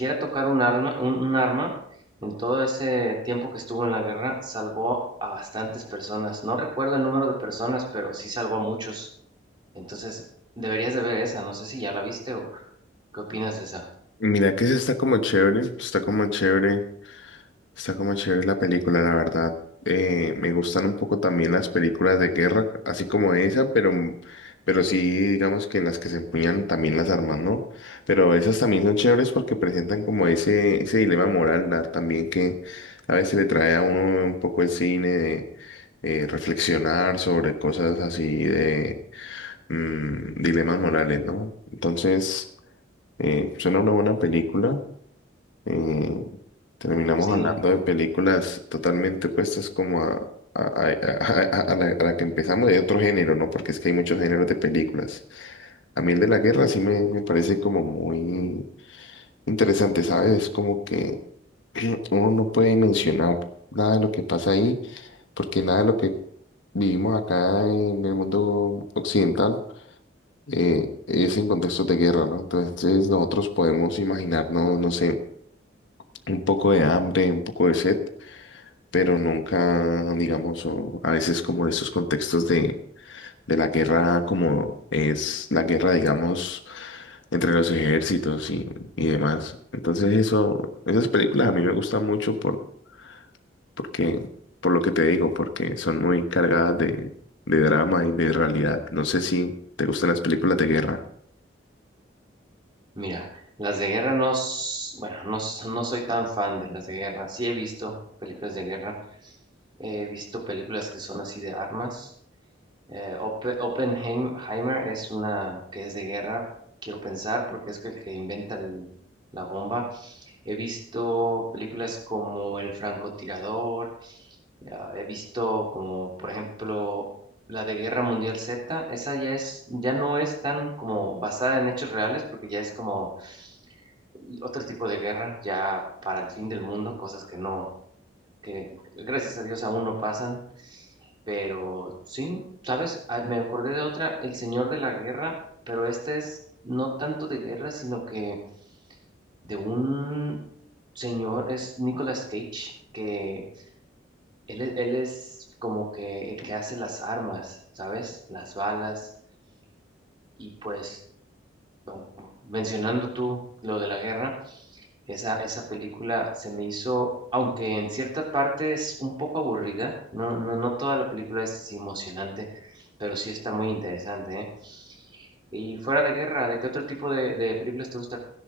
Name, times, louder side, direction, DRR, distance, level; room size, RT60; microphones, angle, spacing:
voice 1, 0.0-1.7 2.2-9.1 9.7-10.2 10.6-12.6 13.1-13.8 47.3-47.7 102.9-103.3 103.6-107.9 108.2-108.9 109.2-109.3 109.8-112.1 112.9-116.4 116.8-118.9 119.3-120.2 120.4-124.2 124.6-127.0 127.5-133.5 134.2-137.6 138.4-138.7 138.9-140.9 141.3-145.3 145.7-146.4 146.6-148.4 149.4-150.4 150.9-153.4 154.5-155.3 155.6-159.1 160.4-161.0 161.9-164.8 165.1-172.4 173.0-175.3 175.5-178.2, right 1 dB, 25° right, 0 dB, 3.1 m, -29 dB
voice 2, 14.2-16.8 17.1-17.4 17.8-19.5 19.9-41.5 41.8-42.5 43.2-44.8 45.7-46.2 46.8-50.3 50.5-55.7 56.0-58.6 58.9-61.2 61.7-63.4 63.7-65.1 65.4-66.2 66.7-69.6 70.5-75.2 76.3-78.6 78.9-82.7 83.0-92.6 93.0-93.2 93.8-94.3 94.6-97.1 97.5-99.5 99.8-101.0, left 2 dB, 85° left, 7 dB, 1.2 m, -23 dB
16.5 x 10.5 x 3.8 m, 0.67 s
head